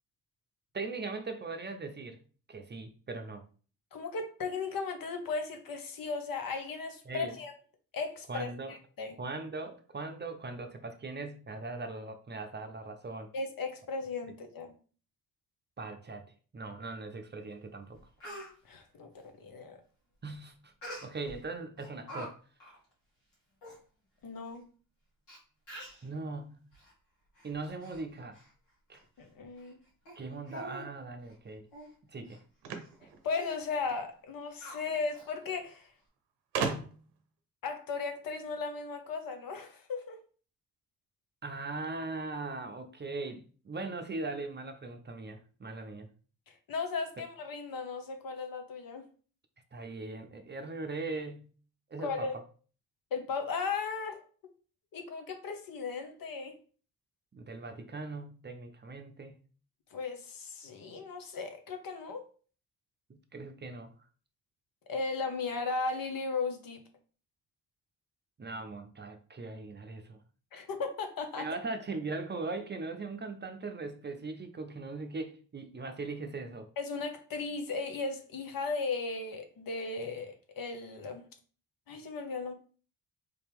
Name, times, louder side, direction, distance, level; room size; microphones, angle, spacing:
voice 1, 0.7-2.2 2.5-3.5 7.1-7.3 8.3-8.8 9.2-13.3 15.8-16.3 16.5-18.0 20.2-20.7 21.0-22.3 26.0-26.6 27.4-28.4 28.9-29.0 30.2-31.7 32.1-32.4 41.4-46.1 49.7-51.5 51.9-52.3 57.3-59.4 63.1-64.1 68.4-70.2 71.4-76.7, right 3 dB, 25° right, 0.6 m, -40 dB
voice 2, 3.9-7.5 7.9-9.2 13.3-14.7 18.7-19.1 19.4-19.8 24.2-24.6 29.2-29.8 33.2-35.9 37.6-40.2 46.7-49.0 52.0-52.4 53.1-54.2 54.9-56.5 59.9-62.2 64.9-66.8 70.5-71.5 76.8-81.2 81.9-82.5, left 4 dB, 60° left, 1.0 m, -36 dB
Speech, 17.5-17.6 17.9-18.5 20.8-21.4 21.8-22.3 22.6-22.8 23.3-23.4 23.6-23.8 24.5-24.6 25.3-25.4 25.7-26.1 26.7-26.9 27.4-28.0 28.3-28.5 28.9-29.0 29.6-29.7 30.1-30.2 30.5-30.9 31.2-31.3 31.7-31.9 32.3-32.4 32.8-33.0 33.3-33.5 34.6-35.3 35.7-35.8, equal, 85° left, 2.0 m, -46 dB
sound 1, 32.6-34.0 35.1-35.2 35.5-35.6 36.5-37.2, right 5 dB, 85° right, 0.7 m, -35 dB
3.5 x 2.8 x 3.5 m
supercardioid pair, 50°, 38 cm